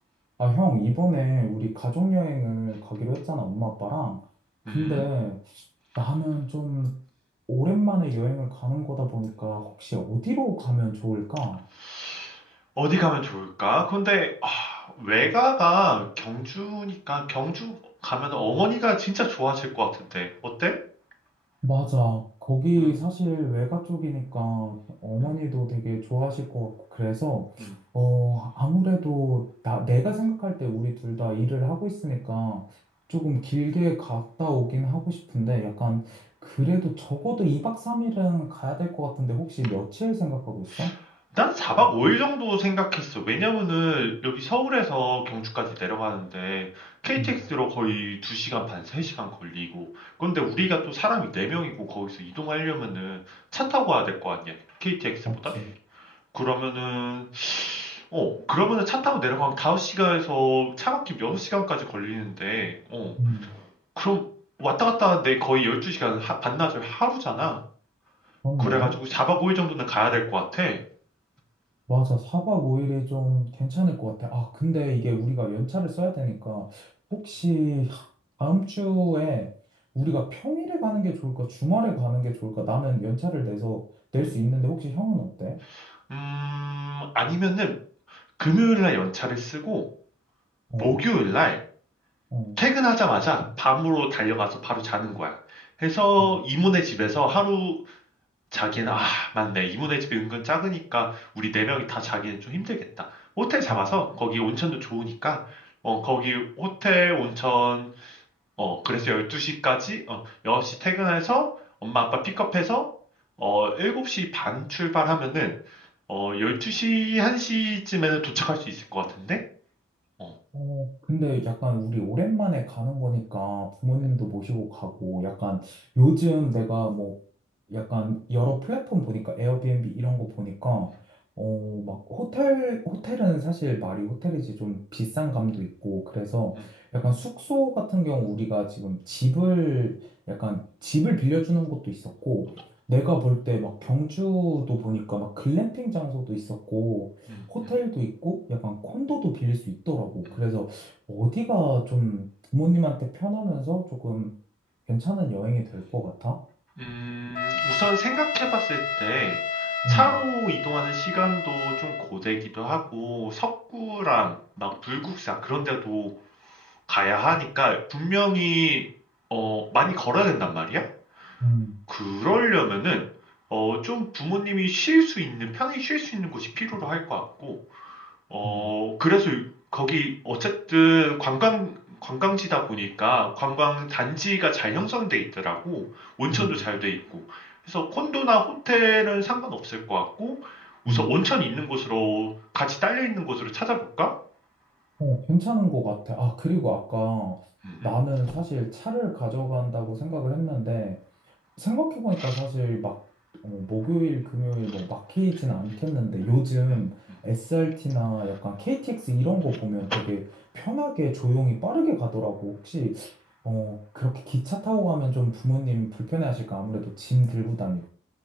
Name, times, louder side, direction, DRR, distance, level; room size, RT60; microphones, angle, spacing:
voice 1, 0.4-4.2 4.7-5.6 6.0-7.0 7.5-11.6 21.6-27.7 27.9-32.8 33.1-41.0 47.2-47.4 55.3-55.7 63.2-63.5 68.4-69.0 71.9-78.1 78.4-79.5 79.9-83.8 84.1-85.6 90.7-90.9 92.3-92.6 96.2-96.3 103.7-103.9 120.5-127.1 127.7-142.5 142.9-152.3 152.5-154.3 154.9-156.4 159.8-160.1 171.4-171.8 178.4-178.7 186.4-186.6 190.9-191.1 195.0-197.4 197.8-201.0 201.6-203.0 203.4-210.2 210.5-213.1 213.4-217.9, right 1 dB, 20° right, 2 dB, 0.8 m, -26 dB
voice 2, 4.7-5.0 11.8-12.4 12.8-17.7 18.0-20.3 20.6-20.7 22.8-22.9 25.2-25.3 27.6-27.7 40.7-40.9 41.3-54.5 54.8-55.7 56.3-63.6 64.0-64.2 64.6-67.6 68.6-70.8 85.7-87.7 88.1-89.8 90.8-91.6 92.6-97.8 98.5-102.8 103.1-108.2 108.6-111.5 111.8-112.8 113.4-115.8 116.1-119.4 120.2-120.3 147.3-147.4 156.8-166.1 166.9-168.9 169.3-170.8 171.2-171.4 171.9-173.0 173.5-179.4 179.7-181.7 182.0-192.3 192.5-194.1 197.6-197.9 202.2-202.3, equal, 5° left, 1 dB, 1.7 m, -25 dB
Trumpet, 157.4-162.1, left 8 dB, 40° left, 0.4 m, -28 dB
6.1 x 4.5 x 4.4 m, 0.43 s
head